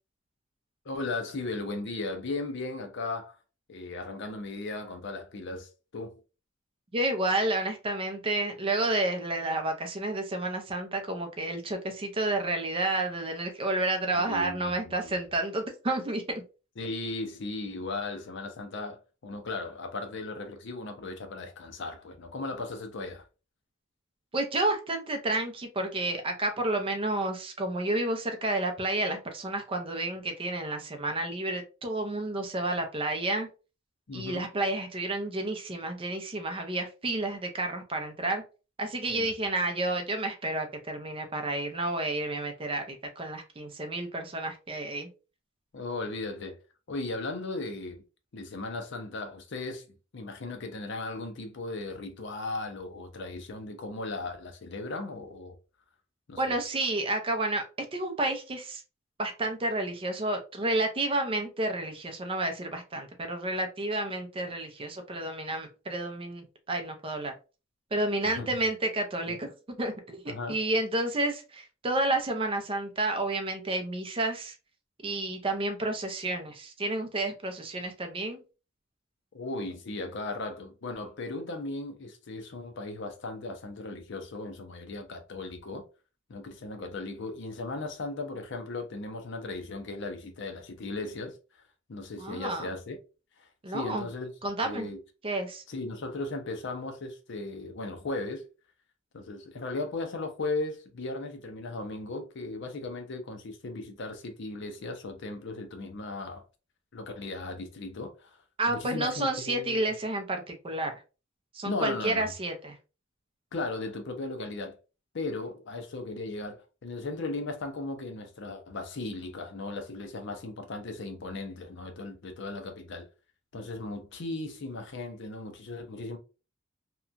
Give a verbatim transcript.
Hola, Sibel, buen día. Bien, bien, acá eh, arrancando mi día con todas las pilas. ¿Tú? Yo igual, honestamente, luego de la- las vacaciones de Semana Santa, como que el choquecito de realidad, de tener que volver a trabajar, no me Sí, está sentando tan bien. sí, sí, igual, Semana Santa, uno, claro, aparte de lo reflexivo, uno aprovecha para descansar, pues, ¿no? ¿Cómo la pasaste tú allá? Pues yo bastante tranqui, porque acá por lo menos, como yo vivo cerca de la playa, las personas cuando ven que tienen la semana libre, todo mundo se va a la playa y las Ujú. playas estuvieron llenísimas, llenísimas, había filas de carros para entrar. Así que yo dije, nada, yo, yo me espero a que termine para ir, no voy a irme a meter ahorita con las quince mil personas que hay ahí. Oh, olvídate. Oye, y hablando de, de Semana Santa, ustedes me imagino que tendrán algún tipo de ritual o, o tradición de cómo la, la celebran o, o no Bueno, sé. sí, acá, bueno, este es un país que es bastante religioso, relativamente religioso, no voy a decir bastante, pero relativamente religioso, predomina, predomin, ay, no puedo hablar, predominantemente católico. Ajá. Y entonces, toda la Semana Santa, obviamente hay misas y también procesiones. ¿Tienen ustedes procesiones también? Uy, sí, a cada rato. Bueno, Perú también este, es un país bastante, bastante religioso, en su mayoría católico, no cristiano católico. Y en Semana Santa, por ejemplo, tenemos una tradición que es la visita de las siete iglesias. No sé si allá se Ah, hace. Sí, no, entonces, contame, eh, ¿qué es? sí, nosotros empezamos, este, bueno, el jueves. Entonces, en realidad puedes hacerlo jueves, viernes y terminas domingo, que básicamente consiste en visitar siete iglesias o templos de tu misma localidad, distrito. Ah, pues no Muchísima son siete gente. iglesias en particular, son No, no, no, cualquiera no. siete. Claro, de tu propia localidad. Pero a eso quería llegar. En el centro de Lima están como que nuestras basílicas, ¿no? Las iglesias más importantes e imponentes, ¿no? De, todo- de toda la capital. Entonces, muchísima gente, ¿no? Muchísimo, muchísimo.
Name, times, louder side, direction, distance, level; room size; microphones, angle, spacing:
voice 1, 0.9-3.4 3.7-6.2 14.1-15.2 16.8-23.2 34.1-34.5 39.1-39.3 45.7-46.6 46.9-48.0 48.3-49.9 50.1-55.5 56.3-56.6 68.2-68.6 69.3-69.4 70.3-70.6 79.3-85.8 86.3-91.4 91.9-93.0 93.4-94.3 94.6-95.0 95.7-98.4 99.1-106.4 106.9-108.4 108.7-109.8 111.6-112.3 113.5-114.8 115.1-123.0 123.5-126.2, left 2 dB, 60° left, 0.6 m, -37 dB
voice 2, 6.9-16.4 24.3-33.5 34.1-38.4 38.8-45.1 56.4-58.8 59.2-67.3 67.9-69.5 69.8-74.5 75.0-78.4 92.2-92.7 93.6-94.1 94.4-94.9 95.2-95.6 108.6-110.9 111.5-112.8, right 2 dB, 25° right, 0.5 m, -30 dB
2.9 x 2.2 x 2.4 m
head